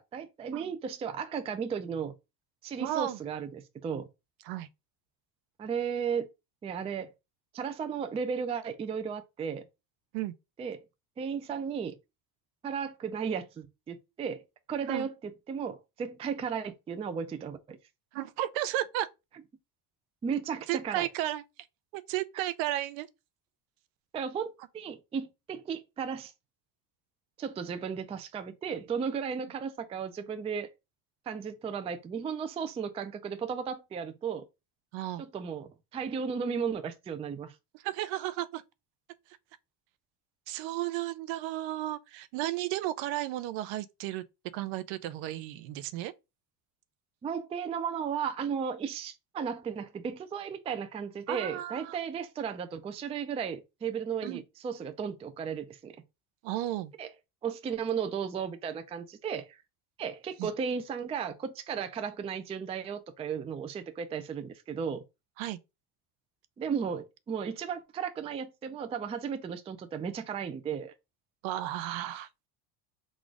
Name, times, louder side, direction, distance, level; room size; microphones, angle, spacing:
voice 1, 0.0-2.1 2.6-4.1 5.6-6.3 6.6-7.1 7.5-9.7 10.6-10.8 11.2-12.0 12.6-17.8 20.2-21.1 22.3-22.4 24.1-26.3 27.4-30.7 31.3-34.5 35.2-37.6 47.2-56.0 57.0-57.1 57.4-59.6 60.0-65.0 66.6-70.9, right 6 dB, 15° right, 0.3 m, -35 dB
voice 2, 2.8-3.2 4.5-4.7 10.1-10.3 14.9-15.1 18.1-19.1 20.7-21.4 21.9-23.1 34.9-35.2 37.8-38.6 40.5-44.2 44.5-46.1 51.3-52.0 54.2-54.4 56.4-56.9 60.4-60.5 65.4-65.6 71.4-72.3, right 14 dB, 70° right, 0.7 m, -33 dB
4.0 x 2.4 x 4.6 m
supercardioid pair, 110°, 50 cm